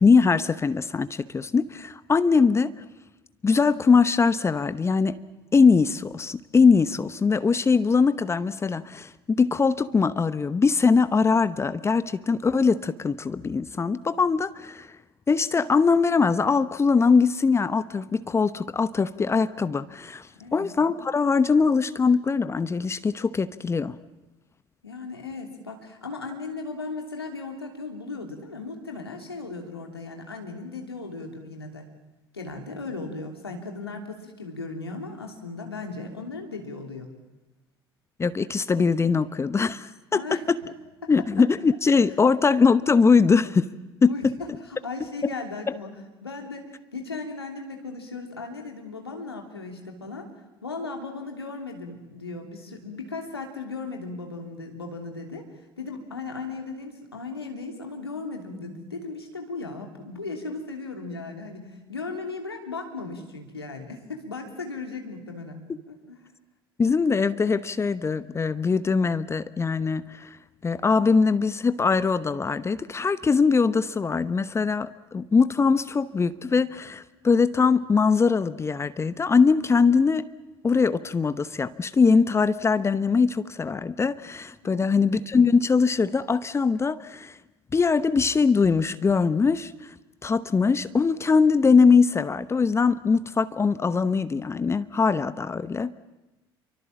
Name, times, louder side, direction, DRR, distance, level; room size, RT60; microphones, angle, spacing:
voice 1, 0.0-2.7 3.4-5.2 5.5-14.9 15.3-24.0 38.2-40.6 41.1-43.7 44.0-44.1 66.8-70.4 70.6-80.2 80.6-87.4 87.7-89.7 90.2-95.9, left 5 dB, 20° left, 14 dB, 0.9 m, -22 dB
voice 2, 20.3-20.7 24.8-31.8 32.3-37.1 40.1-40.7 41.0-41.1 44.0-45.9 46.2-50.3 50.6-55.4 55.8-65.6 65.9-66.2 84.6-85.0, left 3 dB, 85° left, 3 dB, 3.2 m, -37 dB
28.0 x 24.0 x 7.4 m, 1.1 s
figure-of-eight pair, 60°, 13 cm